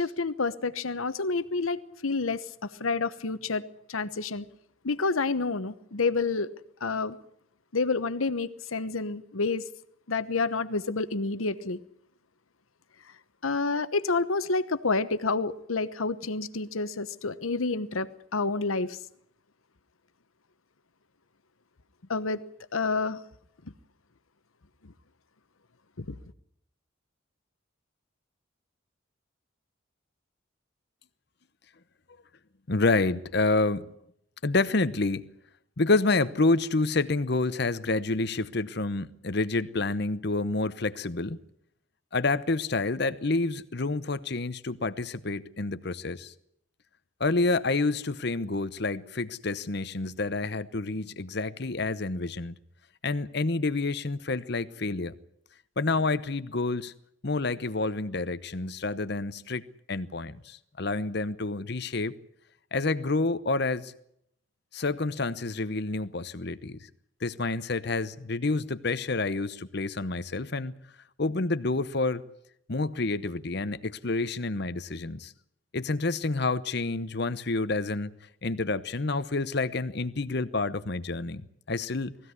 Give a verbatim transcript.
shift in perspective also made me like feel less afraid of future transition, because I know no they will uh, they will one day make sense in ways that we are not visible immediately. Uh, it's almost like a poetic how like how change teaches us to reinterrupt our own lives uh, with uh, Right. Uh, definitely. Because my approach to setting goals has gradually shifted from rigid planning to a more flexible, adaptive style that leaves room for change to participate in the process. Earlier, I used to frame goals like fixed destinations that I had to reach exactly as envisioned, and any deviation felt like failure. But now I treat goals more like evolving directions rather than strict endpoints, allowing them to reshape as I grow or as circumstances reveal new possibilities. This mindset has reduced the pressure I used to place on myself and opened the door for more creativity and exploration in my decisions. It's interesting how change, once viewed as an interruption, now feels like an integral part of my journey. I still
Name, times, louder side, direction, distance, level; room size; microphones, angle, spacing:
voice 1, 0.0-3.6 3.9-4.5 4.8-6.5 6.8-7.2 7.7-9.6 10.1-11.8 13.4-19.0 22.1-22.4 22.7-23.2 24.8-24.9 26.0-26.2, left 3 dB, 90° left, 1.0 m, -29 dB
voice 2, 32.7-33.9 34.4-35.3 35.8-41.4 42.1-46.3 47.2-52.6 53.0-55.1 55.8-56.9 57.2-62.1 62.7-63.9 64.7-66.9 67.2-70.8 71.2-72.2 72.7-75.3 75.7-78.1 78.4-82.2, left 3 dB, 55° left, 0.9 m, -28 dB
20.0 x 15.5 x 9.6 m
head